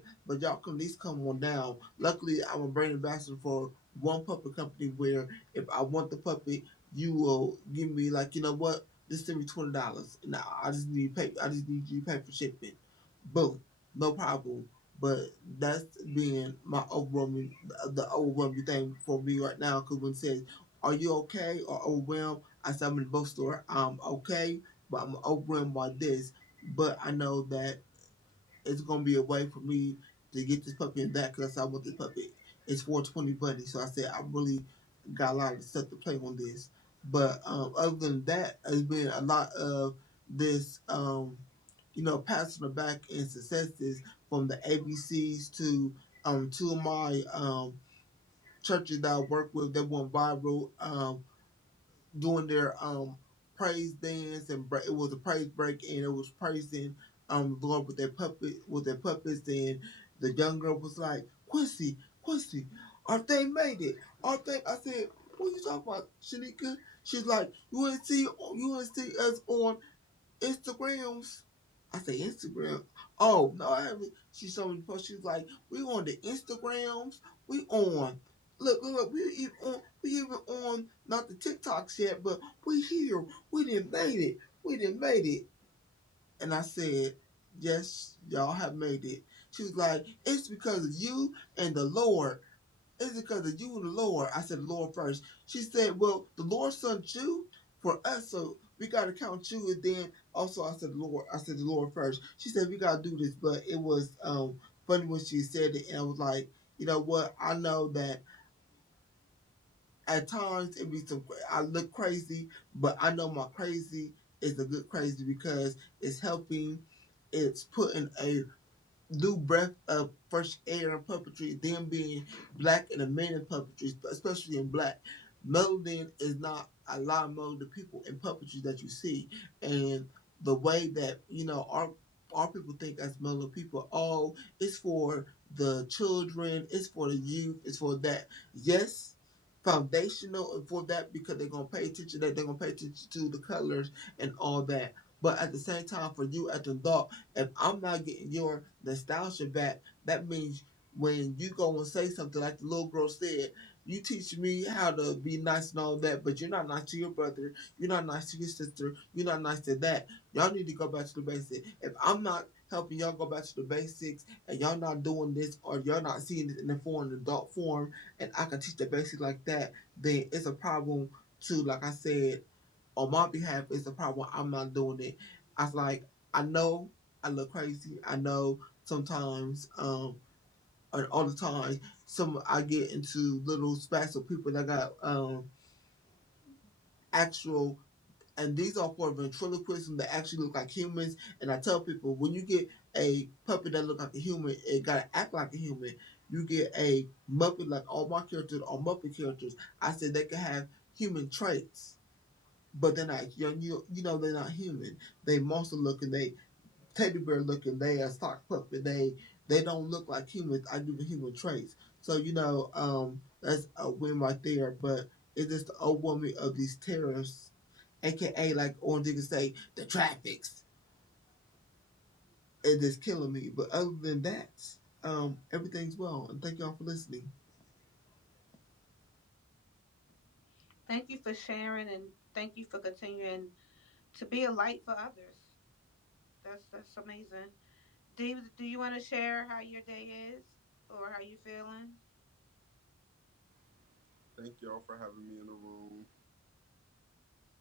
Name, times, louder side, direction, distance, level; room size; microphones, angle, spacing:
voice 1, 0.0-3.7 3.9-6.6 6.9-8.8 9.1-12.7 13.2-13.6 13.9-14.6 15.0-24.6 24.9-26.3 26.6-27.8 28.6-30.0 30.3-32.3 32.7-34.6 35.0-36.7 37.0-39.9 40.3-41.4 41.9-45.9 46.2-47.8 48.6-51.2 52.1-53.2 53.6-56.9 57.3-62.0 62.2-69.9 70.4-71.4 71.9-78.2 78.6-84.3 84.6-85.4 86.4-87.1 87.5-92.4 93.0-97.4 97.8-100.1 100.3-104.5 104.9-106.4 106.8-108.4 110.1-114.1 114.4-116.8 117.3-118.4 119.1-130.0 130.4-131.9 132.3-135.2 135.5-139.1 139.6-144.9 145.2-149.8 150.0-150.6 150.9-171.1 171.4-172.4 173.0-176.0 176.3-176.9 177.2-180.2 180.9-185.5 186.5-186.6 187.1-187.7 188.4-200.7 201.0-201.9 202.7-206.3 207.0-211.7 212.0-215.0 215.4-217.5 218.0-220.5 222.6-224.7 225.0-227.3, left 2 dB, 20° left, 0.6 m, -33 dB
voice 2, 230.9-232.1 232.3-233.5 234.1-235.3 236.4-237.5 238.2-240.4 240.9-242.0, left 4 dB, 90° left, 0.8 m, -38 dB
voice 3, 244.4-246.2, right 4 dB, 45° right, 0.4 m, -48 dB
3.0 x 2.3 x 2.3 m
head